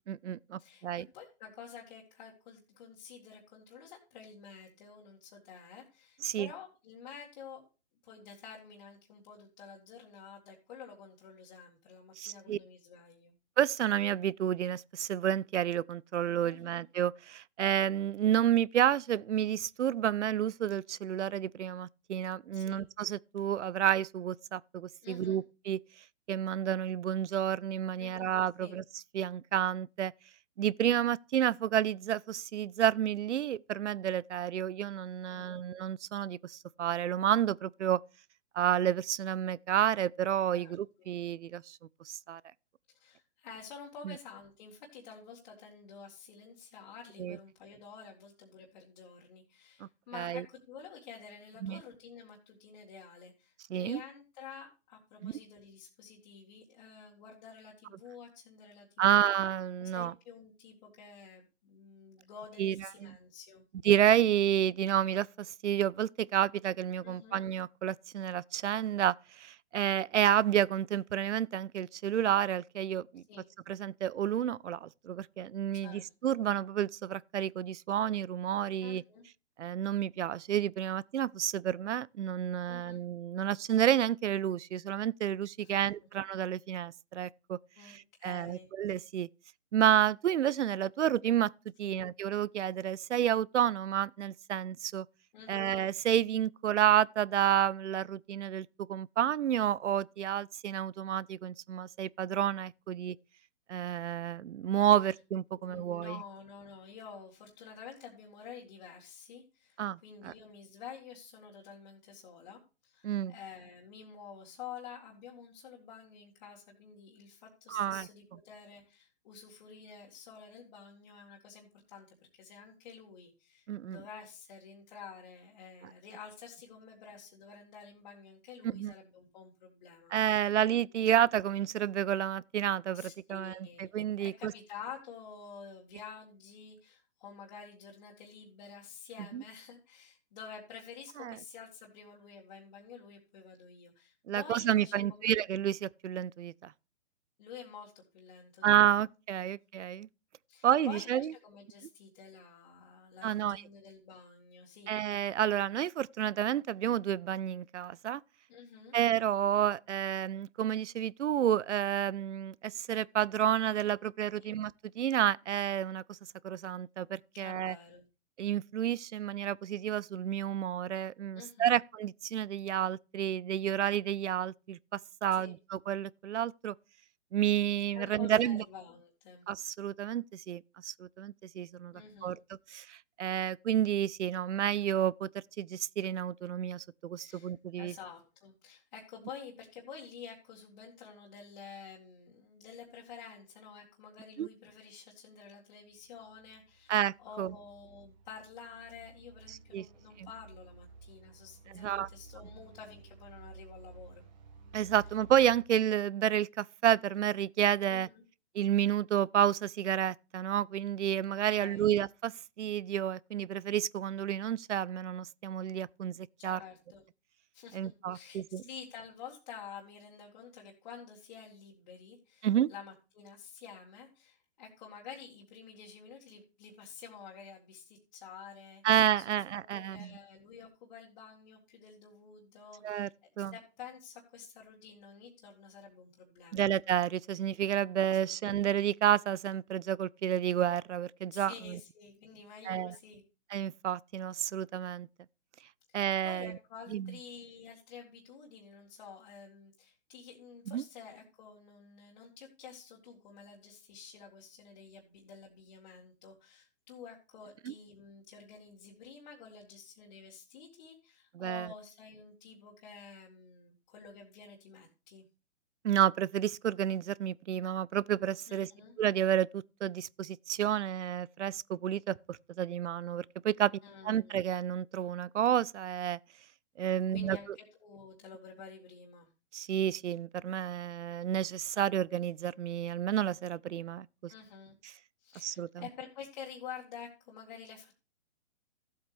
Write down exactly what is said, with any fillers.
Mh-mh, E okay. poi una cosa che calcol considero e controllo sempre è il meteo, non so te, Sì. però il meteo poi determina anche un po' tutta la giornata e quello lo controllo sempre la mattina Sì. quando mi sveglio. Questa è una mia abitudine, spesso e volentieri lo controllo il Mh-mh. meteo. Ehm, non mi piace mi disturba a me l'uso del cellulare di prima mattina. Non Sì. so se tu avrai su WhatsApp questi Mh-mh. gruppi che mandano il buongiorno in Mh-mh, maniera sì. proprio sfiancante. Di prima mattina focalizza fossilizzarmi lì per me è deleterio. Io non Mh. non sono di questo fare. Lo mando proprio alle persone a me care, però i Eh, sì. gruppi li lascio un po' stare, ecco. Eh, sono un po' Mh. pesanti, infatti talvolta tendo a silenziarli per Sì. un paio d'ore, a volte pure per giorni. Ma Okay. ecco, ti volevo chiedere, nella tua Mh-mh. routine mattutina ideale, Sì. rientra, a Mh-mh. proposito di dispositivi, ehm, guardare la TV, accendere la TV Ah, o sei no. più un tipo che, mhmm, gode del Direi silenzio? direi di no, mi dà fastidio. A volte capita che il mio Mh-mh. compagno a colazione l'accenda, ehm, e abbia contemporaneamente anche il cellulare, al che io gli Sì. faccio presente o l'uno o l'altro, perché mi Certo. disturbano proprio il sovraccarico di suoni, rumori, Mh-mh. ehm, non mi piace. Io di prima mattina fosse per me non Mh-mh. non accenderei neanche le luci, solamente le luci che entrano dalle finestre, ecco. Ehm, Okay. quelle sì. Ma tu invece nella tua routine mattutina, Sì. ti volevo chiedere, sei autonoma? Nel senso, Mh-mh. ehm, sei vincolata dalla routine del tuo compagno o ti alzi in automatico, insomma sei padrona, ecco, di, ehm, muoverti un po' come vuoi? No, no, no, io fortunatamente abbiamo orari diversi, Ah, quindi eh. io mi sveglio e sono totalmente sola, Mh. ehm, mi muovo sola, abbiamo un solo bagno in casa, quindi il fatto Ah, stesso di ecco. potere usufruire sola del bagno è una cosa importante, perché se anche lui Mh-mh. dovesse rientrare, Eh, ehm, ri certo. alzarsi con me presto e dover andare in bagno anche lui, Mh-mh. sarebbe un po' un problema. Eh, la litigata comincerebbe con la mattinata Sì, praticamente, è quindi cos capitato viaggi o magari giornate libere Mh-mh. assieme dove preferisco che Eh. si alza prima lui e va in bagno lui e poi vado io. La Poi cosa mi fa diciamo intuire che lui sia più lento di te. Lui è molto più lento di me. Ah, okay, okay. Poi Voi dicevi? invece come Mh-mh. gestite la la Ah, noi? routine del bagno? Sì. Ehm, allora noi fortunatamente abbiamo due bagni in casa, Mh-mh. però, ehm, come dicevi tu, ehm, essere padrona della propria Sì. routine mattutina è una cosa sacrosanta, È perché vero. influisce in maniera positiva sul mio umore. Mhmm, stare Mh-mh. a condizione degli altri, degli orari degli altri, il Sì. passaggio, quello e quell'altro, mi È un po' renderebbe snervante. assolutamente sì, assolutamente sì, sono Mh-mh. d'accordo. Ehm, quindi sì, no, meglio poterci gestire in autonomia sotto questo punto di vis Esatto. Ecco poi perché poi lì, ecco, subentrano delle mhmm, delle preferenze, no, ecco, magari Mh-mh. lui preferisce accendere la televisione Ecco. o parlare. Io per esempio Sì, non non sì. parlo la mattina, sostanzialmente sto Esatto. muta finché poi non arrivo al lavoro. Esatto, ma poi anche il bere il caffè per me richiede Mh-mh. il minuto pausa sigaretta, no, quindi e magari a Okay. lui dà fastidio e quindi preferisco quando lui non c'è, almeno non stiamo lì a punzecchiarci Certo. perché e infatti sì. Sì, talvolta mi rendo conto che quando si è liberi Mh-mh. la mattina assieme, ecco, magari i primi dieci minuti li li passiamo magari a bisticciare Eh, sul eh, fatto eh, eh. che lui occupa il bagno più del dovuto. E Certo. se penso a questa routine ogni giorno sarebbe un problema. Deleterio, cioè significherebbe Sì. scendere di casa sempre già col piede di guerra, perché già Sì, mhmm, sì, quindi meglio eh, così. eh infatti, no, assolutamente. Poi Ehm, ecco dimmi. altri altre abitudini, non so, ehm, ti chie mhmm, Mh-mh. forse ecco non non ti ho chiesto tu come la gestisci la questione degli abbi dell'abbigliamento. Tu ecco Mh-mh. ti mhmm, ti organizzi prima con la gestione dei vestiti Beh. o sei un tipo che, mhmm, quello che viene ti metti? No, preferisco organizzarmi prima, ma proprio per essere Mh-mh. sicura di avere tutto a disposizione, fresco, pulito e a portata di mano, perché poi capita Mh. sempre che non trovo una cosa e, ehm, Quindi da que anche tu te lo prepari prima. Sì, sì, per me è necessario organizzarmi almeno la sera prima, ecco sì. Mh-mh. E Assolutamen per quel che riguarda, ecco, magari le fa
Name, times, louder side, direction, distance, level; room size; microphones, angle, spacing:
voice 1, 0.1-1.1 6.2-6.5 12.2-12.6 13.6-25.8 26.3-28.8 29.1-30.1 30.6-38.0 38.6-41.8 42.1-42.4 44.1-44.2 47.2-47.4 49.8-49.9 50.2-50.4 51.6-51.8 53.7-54.0 55.2-55.3 59.0-60.1 62.6-63.1 63.8-73.2 73.7-79.0 79.6-87.6 87.8-89.3 89.7-91.5 91.8-95.1 95.5-103.2 103.7-106.2 109.8-110.3 113.0-113.3 117.7-118.1 123.7-124.0 128.6-128.9 130.1-134.5 139.3-139.4 141.2-141.4 144.3-146.7 148.6-150.1 150.6-151.3 153.2-153.6 154.9-158.2 158.9-164.7 165.0-166.2 166.4-167.8 168.4-176.7 177.3-178.6 179.5-182.4 182.7-185.3 185.6-187.9 194.4-194.5 196.9-197.5 199.7-199.9 200.2-200.3 201.7-202.1 204.7-208.1 208.5-212.3 212.6-216.6 217.7-218.6 222.4-222.7 228.8-230.1 232.8-233.1 233.4-233.5 236.5-241.8 242.7-242.9 243.5-245.1 245.9-246.6 246.9-247.1 250.7-250.8 257.7-257.8 261.3-261.7 265.8-268.7 269.0-273.7 274.0-276.2 276.8-277.4 279.5-284.3 284.8-284.9 285.4-285.8, right 10 dB, 80° right, 0.5 m, -30 dB
voice 2, 0.6-7.6 8.0-13.3 16.4-16.8 22.5-22.8 25.0-25.4 28.0-28.8 35.2-35.6 40.5-40.8 42.9-59.3 59.8-63.6 67.0-67.4 73.3-73.5 75.7-76.1 78.8-79.2 82.7-83.0 85.6-85.9 87.8-88.7 91.8-92.0 95.3-95.7 105.0-105.1 105.5-130.5 132.9-133.9 134.2-145.4 147.4-149.0 149.4-149.5 150.5-154.9 158.5-159.0 164.3-164.5 167.3-168.0 171.3-171.8 175.3-175.6 177.9-179.5 181.9-182.4 187.1-204.2 207.9-208.2 211.3-211.9 216.4-217.0 217.5-229.4 229.8-233.1 233.5-236.7 237.8-237.9 241.3-243.2 245.9-246.0 246.2-265.3 268.5-268.9 273.8-274.4 277.1-279.3 284.3-284.8 285.2-288.0, left 6 dB, 40° left, 2.1 m, -50 dB
sound 1, 195.9-205.6, right 4 dB, 40° right, 2.0 m, -53 dB
14.5 x 8.0 x 3.3 m
hypercardioid pair, 140°, 35 cm